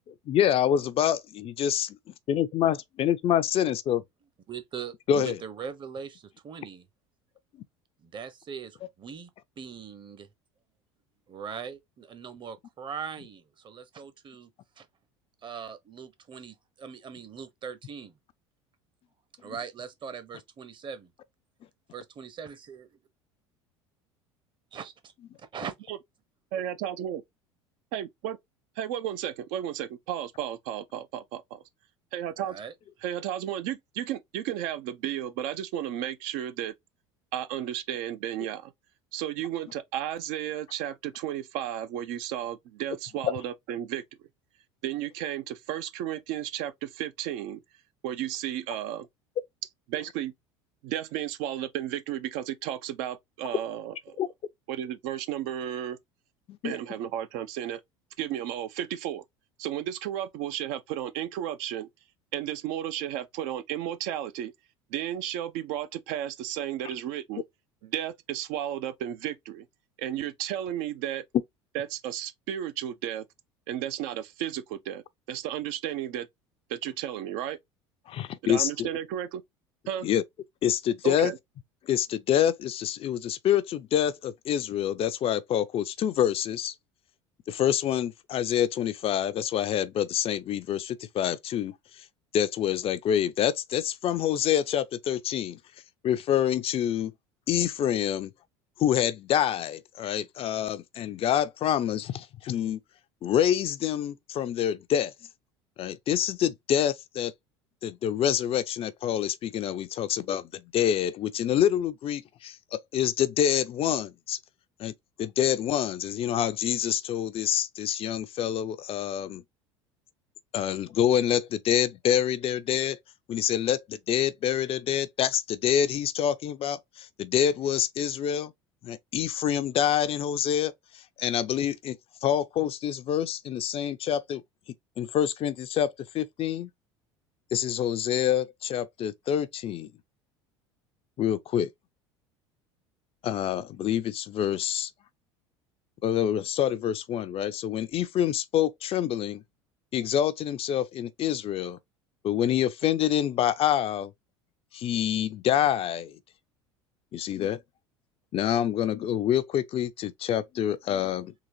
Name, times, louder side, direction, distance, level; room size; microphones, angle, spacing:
voice 1, 0.3-2.0 2.3-4.0 5.1-5.4 54.2-54.3 56.6-56.8 78.1-78.9 80.0-80.2 80.6-81.3 81.9-86.7 87.5-92.0 92.3-95.6 96.0-97.1 97.5-98.3 98.8-102.8 103.2-105.1 105.8-107.3 107.8-114.4 114.8-114.9 115.2-119.4 120.5-123.0 123.3-128.5 128.8-134.4 135.0-136.7 137.5-139.9 141.2-141.7 143.2-144.9 146.0-149.4 149.9-151.8 152.2-154.1 154.7-156.1 157.1-157.6 158.3-161.3, left 10 dB, 40° left, 0.5 m, -27 dB
voice 2, 4.5-6.9 8.0-9.3 9.6-10.3 11.3-14.5 14.8-14.9 15.4-18.1 19.4-21.1 21.9-22.9 24.7-24.9 25.4-25.7 32.4-32.7, right 7 dB, 35° right, 1.0 m, -41 dB
voice 3, 26.5-27.2 27.9-28.4 28.8-31.6 32.1-32.6 33.0-36.7 37.3-38.7 39.1-44.0 44.8-47.6 48.0-49.1 49.9-50.3 50.8-54.2 54.7-56.0 56.6-57.8 58.2-59.2 59.6-61.9 62.3-64.5 64.9-67.4 67.8-69.6 70.0-71.2 71.7-73.2 73.7-75.0 75.3-76.3 76.7-77.6 78.4-79.4 79.9-80.1 81.0-81.4, right 11 dB, 60° right, 0.6 m, -33 dB
3.9 x 2.8 x 2.7 m
hypercardioid pair, 70°, 15 cm